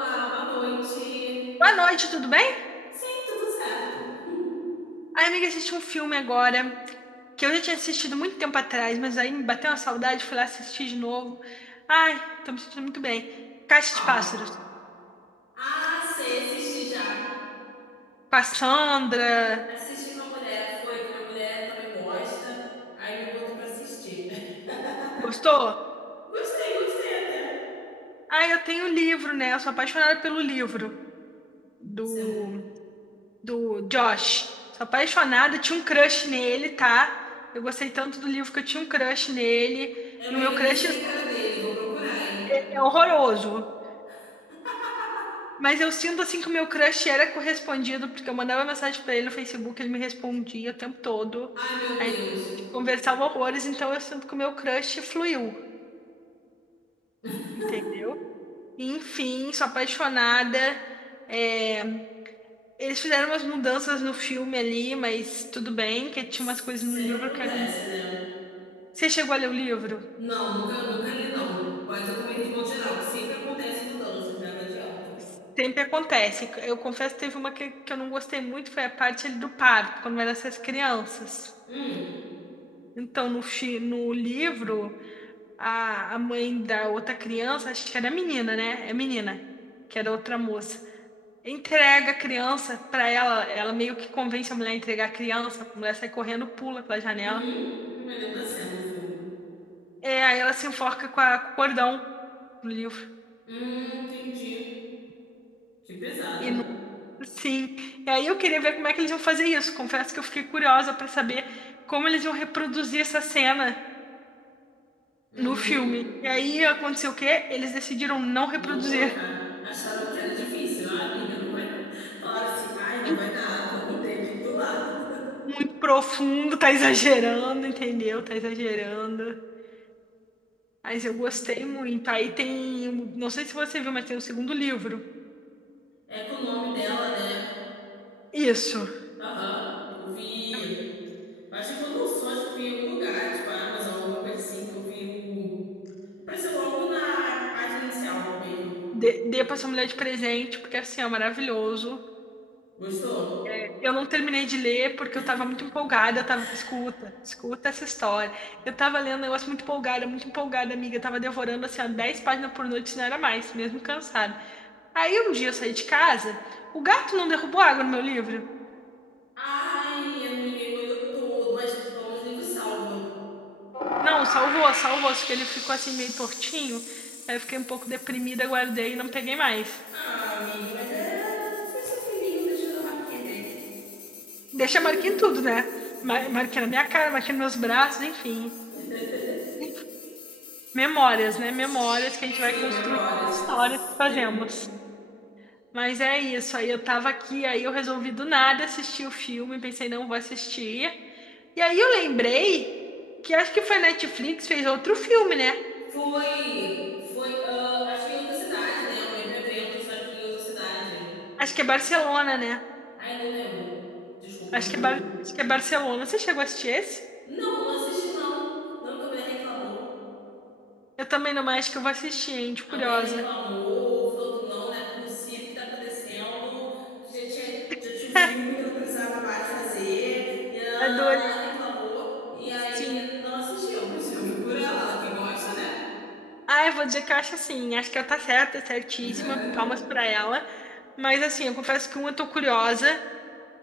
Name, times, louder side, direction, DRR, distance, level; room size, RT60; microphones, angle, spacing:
voice 1, 0.0-1.4 3.0-4.5 13.9-14.2 15.5-17.2 19.7-22.6 23.0-25.3 26.3-27.5 32.0-32.4 40.2-42.5 44.1-45.3 51.6-52.5 57.2-57.9 66.4-68.1 70.2-75.2 81.7-82.0 97.1-99.2 103.5-104.7 105.8-106.6 115.3-115.8 118.5-119.4 119.6-125.3 130.9-131.2 136.1-137.5 139.2-140.8 141.5-145.5 146.3-148.7 152.8-153.3 155.1-155.3 156.3-156.6 169.4-173.1 179.9-183.5 184.7-185.1 186.2-186.3 188.7-189.4 192.4-193.4 194.1-194.4 200.3-200.4 205.9-211.1 213.0-213.7 214.2-215.0 217.3-218.5 218.8-219.8 222.7-235.8 239.0-239.7, left 1 dB, 70° left, -6 dB, 5.4 m, -30 dB
voice 2, 1.6-2.6 5.1-6.7 7.4-13.3 13.7-14.4 18.3-19.7 25.2-25.7 28.3-30.9 31.8-32.6 33.4-34.5 34.8-37.2 37.5-40.0 40.3-40.9 42.5-43.7 45.6-51.5 52.0-52.1 52.7-55.6 57.7-58.1 58.8-60.8 61.3-62.0 62.8-67.7 69.0-70.0 75.6-81.5 83.0-85.3 85.6-89.4 89.9-90.8 91.4-97.4 100.0-102.0 102.6-103.1 106.4-106.8 107.4-113.8 115.4-119.2 123.1-123.2 125.5-129.4 130.8-135.0 138.3-139.0 148.9-152.0 153.5-164.6 164.9-168.5 174.0-179.8 184.5-185.7 186.0-188.5 189.6-189.7 190.7-193.0 193.5-194.7 195.7-202.7 203.2-205.6 211.4-212.6 214.5-215.0 215.4-217.0 221.0-223.2 228.1-228.3 230.8-231.4 232.8-233.0 236.5-243.2, left 1 dB, 5° left, 11 dB, 0.7 m, -26 dB
sound 1, 173.7-193.3, left 3 dB, 30° left, 3.6 m, -35 dB
24.5 x 22.0 x 7.8 m, 2.8 s
head